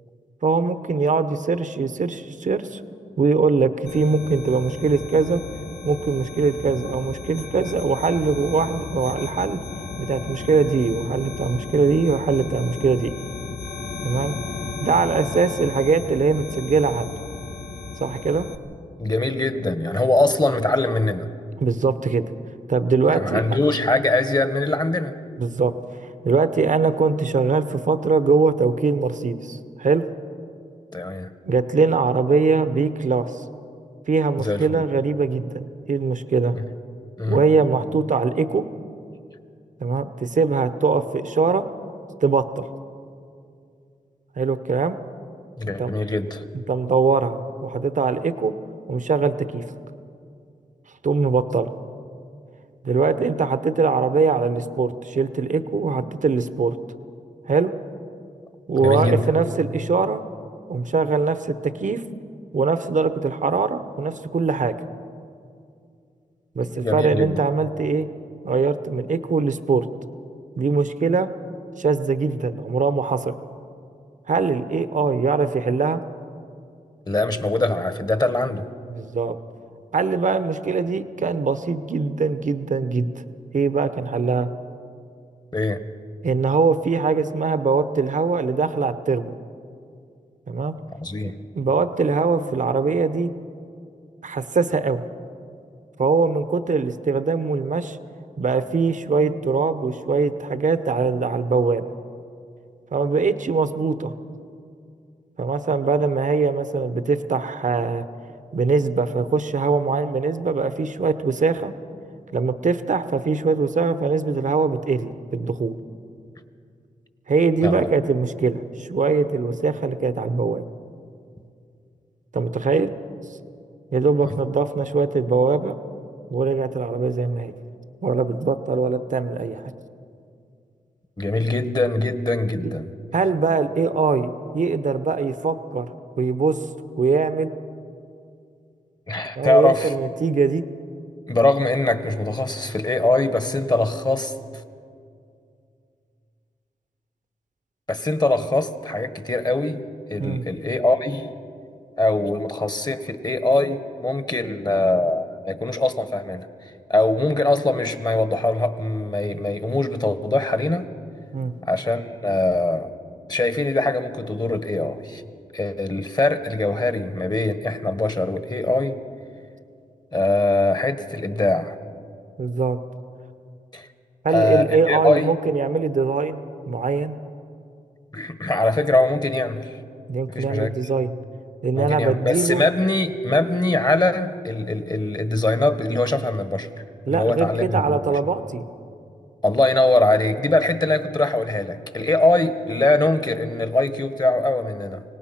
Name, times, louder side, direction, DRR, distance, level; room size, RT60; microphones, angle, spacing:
voice 1, 0.4-2.8 3.2-5.4 5.8-9.6 10.0-13.1 14.0-14.3 14.8-17.1 18.0-18.5 21.6-22.2 22.7-23.4 25.4-25.7 26.2-30.0 31.5-33.4 34.1-36.5 37.3-38.7 39.8-41.6 42.2-42.7 44.4-45.0 45.8-45.9 46.7-48.5 48.9-49.6 51.0-51.7 52.8-56.7 57.5-57.7 58.7-60.2 60.7-62.0 62.5-64.7 66.5-68.1 68.4-69.9 70.6-71.3 71.8-73.3 74.3-76.0 78.9-79.4 79.9-83.2 83.5-84.5 86.2-89.3 90.5-90.8 91.5-93.3 94.2-95.0 96.0-98.0 98.4-101.8 102.9-104.1 105.4-108.0 108.5-111.7 112.3-115.7 117.3-120.6 122.3-122.9 123.9-125.7 126.3-127.5 128.0-129.7 132.6-132.7 133.1-135.9 136.2-136.6 137.0-137.5 139.4-140.6 150.2-150.5 161.3-161.5 172.4-172.8 174.2-176.4 176.7-177.2 180.1-181.1 181.6-182.6 187.1-188.6, right 4 dB, 55° right, 12 dB, 1.0 m, -22 dB
sound 1, 3.9-18.5, left 3 dB, 85° left, 1.3 m, -34 dB
voice 2, 19.0-21.3 23.1-25.1 30.9-31.3 34.4-34.8 36.5-36.6 37.2-37.4 45.6-46.4 58.8-59.2 66.6-67.4 77.1-78.7 85.5-85.8 90.9-91.3 117.6-117.8 124.2-124.4 131.2-132.9 139.1-139.9 141.3-144.3 147.9-149.8 150.1-151.3 152.0-156.5 156.9-160.9 161.6-162.9 163.3-165.2 165.5-169.0 170.1-171.8 173.7-173.9 174.3-175.3 178.1-179.7 180.3-180.7 181.8-186.7 187.1-188.2 189.4-195.0, left 2 dB, 25° left, 10 dB, 1.4 m, -22 dB
24.5 x 18.0 x 5.9 m, 2.4 s
cardioid pair, 60°, 15 cm